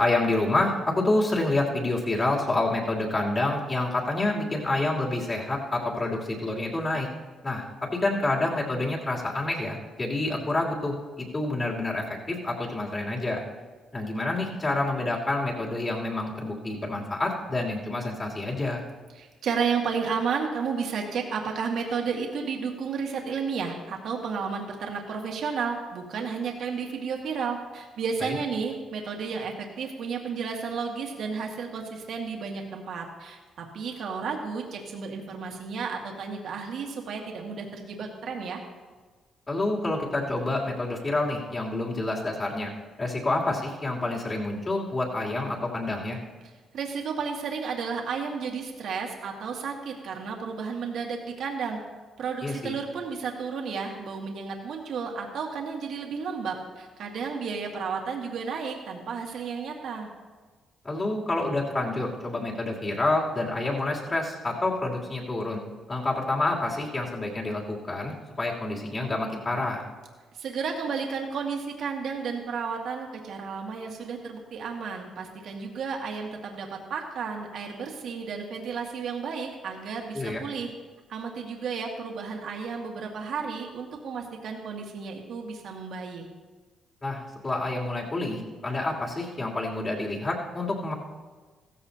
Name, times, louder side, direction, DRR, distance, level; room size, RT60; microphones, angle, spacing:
voice 1, 0.0-7.1 7.4-13.4 13.9-18.8 28.2-28.3 39.5-42.7 43.0-46.2 52.4-52.7 60.8-65.6 65.9-69.8 80.1-80.4 87.0-90.9, left 2 dB, 30° left, -3 dB, 3.0 m, -28 dB
voice 2, 19.1-38.6 46.7-51.8 52.2-60.1 70.3-80.7 81.1-86.2, right 5 dB, 70° right, 1 dB, 1.8 m, -32 dB
16.0 x 14.5 x 2.8 m, 1.4 s
cardioid pair, 90°, 0 cm